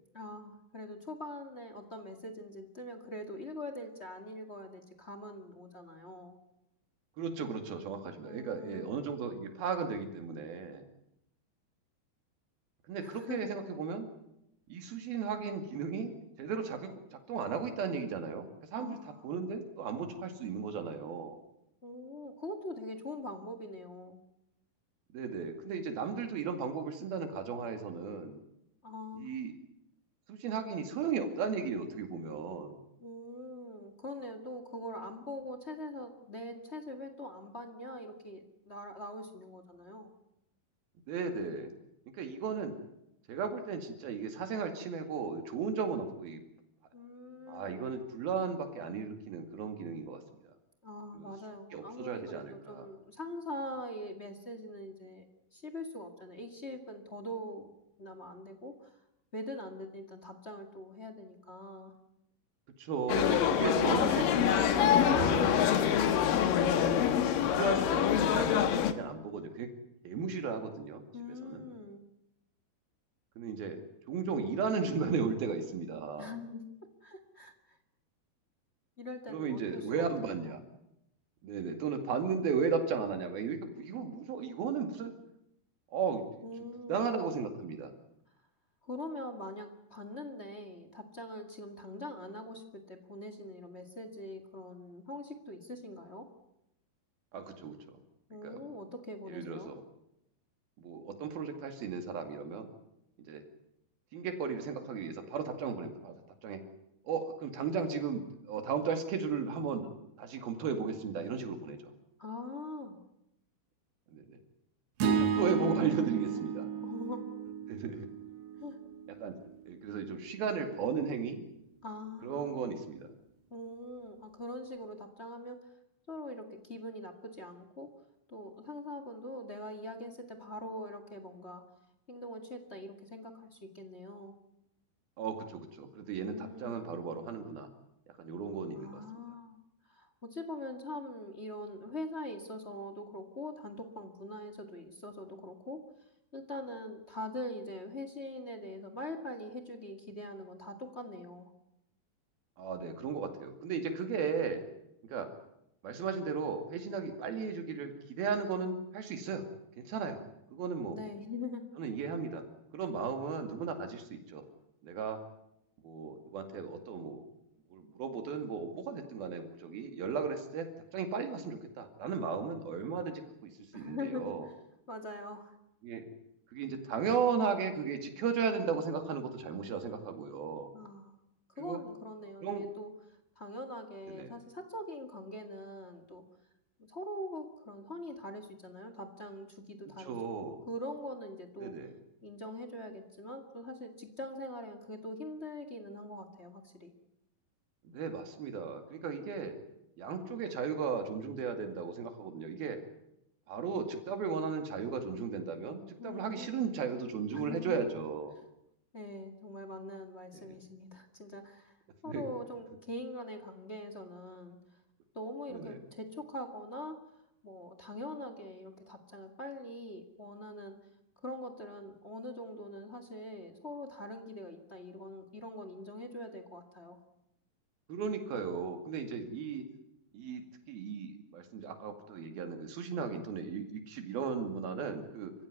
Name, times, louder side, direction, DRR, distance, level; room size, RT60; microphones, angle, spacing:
voice 1, 0.1-6.4 8.3-8.9 13.0-13.4 18.8-19.3 21.8-24.2 28.8-29.3 33.0-40.1 46.9-47.9 50.8-55.3 55.5-57.7 58.0-59.0 59.3-61.9 71.1-72.0 76.2-76.6 77.0-77.8 79.0-80.5 86.4-87.0 88.8-96.3 98.3-99.7 112.2-113.0 115.0-116.4 116.8-117.3 118.6-118.8 121.8-122.6 123.5-125.6 126.1-127.9 128.3-131.6 132.1-134.3 136.2-136.8 138.7-139.6 139.8-145.8 146.3-151.5 160.9-161.7 173.7-174.5 174.9-175.5 180.7-181.1 181.5-186.2 186.8-191.7 192.2-196.9 206.0-206.6 207.3-207.8 208.9-211.8 212.0-214.6 215.1-217.0 217.4-220.8 221.2-227.0, left 1 dB, 35° left, 7 dB, 1.0 m, -43 dB
voice 2, 7.2-10.8 12.9-14.1 14.7-16.9 17.3-21.4 25.1-28.4 29.1-29.5 30.3-32.8 41.1-41.7 42.2-42.7 43.3-46.4 47.5-50.2 51.1-51.3 51.7-52.9 62.8-65.7 66.5-66.9 67.4-69.7 70.0-71.7 73.4-73.8 74.1-76.3 79.3-80.6 81.4-85.2 85.9-86.3 86.9-87.9 97.3-97.8 98.4-98.6 99.3-99.8 100.8-102.7 103.3-103.4 104.1-106.1 106.4-106.6 107.1-109.9 110.2-111.9 114.1-114.4 115.1-116.7 117.7-118.1 119.2-119.4 119.7-121.4 122.2-123.1 135.2-137.7 138.2-138.9 152.6-154.6 155.1-155.3 155.8-159.5 159.8-160.2 160.5-161.0 161.8-162.4 162.7-164.4 164.8-165.2 165.8-167.3 167.7-174.5 175.8-176.1 176.5-180.7 181.6-181.8 182.4-182.7 184.1-184.3 190.0-190.6 191.6-191.9 197.9-199.6 200.0-202.8 203.5-208.3 210.3-210.6 212.1-212.3 215.5-215.8 227.9-229.7 230.1-235.3, right 5 dB, 65° right, 6 dB, 4.1 m, -35 dB
sound 1, 63.1-68.9, left 9 dB, 65° left, 2.7 m, -26 dB
sound 2, 115.0-119.3, right 7 dB, 90° right, 4.1 m, -33 dB
28.0 x 15.5 x 9.5 m, 0.82 s
omnidirectional pair, 4.7 m